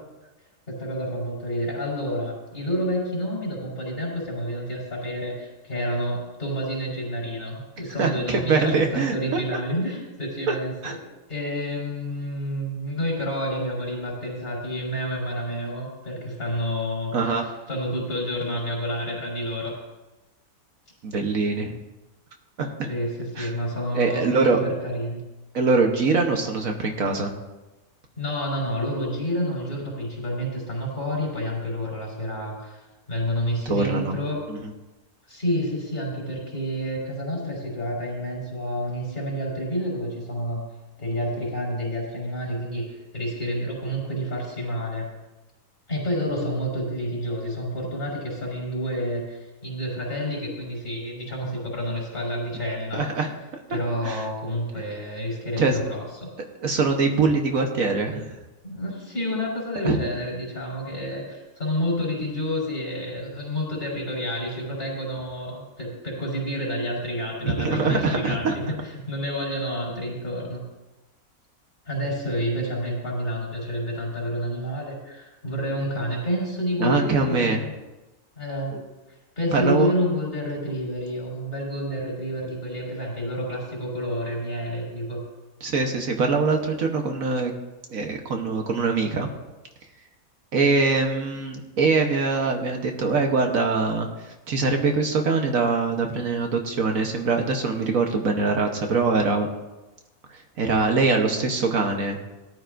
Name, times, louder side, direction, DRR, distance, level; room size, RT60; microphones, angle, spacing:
voice 1, 0.7-11.0 11.3-19.8 22.9-25.2 28.2-32.8 33.1-34.4 35.3-40.6 41.0-45.1 45.9-53.0 53.7-56.0 58.6-70.6 71.8-77.7 78.4-78.7 79.4-85.2, equal, 40° left, -4 dB, 4.8 m, -29 dB
voice 2, 8.0-9.4 10.5-10.6 10.8-10.9 17.1-17.5 21.0-21.8 22.6-22.9 23.4-23.5 23.9-24.6 25.5-27.3 33.6-34.1 34.5-34.6 52.9-53.3 54.0-54.2 55.6-55.8 56.6-58.3 59.8-60.0 67.4-68.6 76.8-77.6 79.5-79.9 85.6-87.5 87.9-89.3 90.5-99.5 100.3-102.2, right 4 dB, 65° right, 3 dB, 1.5 m, -23 dB
18.5 x 11.5 x 2.6 m, 1.1 s
omnidirectional pair, 1.6 m